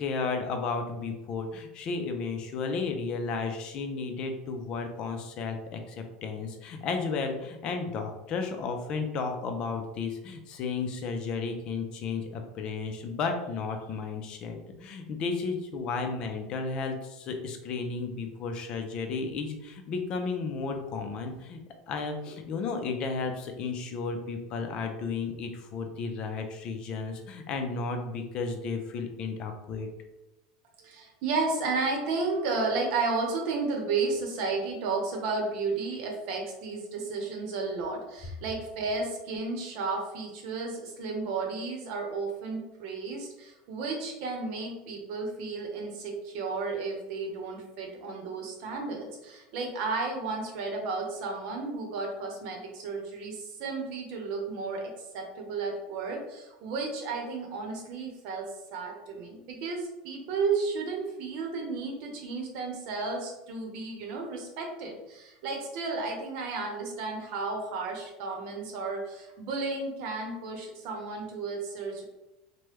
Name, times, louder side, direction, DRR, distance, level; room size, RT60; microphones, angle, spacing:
voice 1, 0.0-21.6 21.9-29.9, left 4 dB, 40° left, 5 dB, 0.5 m, -33 dB
voice 2, 30.8-72.0, right 4 dB, 60° right, 1 dB, 0.8 m, -33 dB
3.2 x 2.2 x 3.1 m, 0.99 s
supercardioid pair, 140°, 2 cm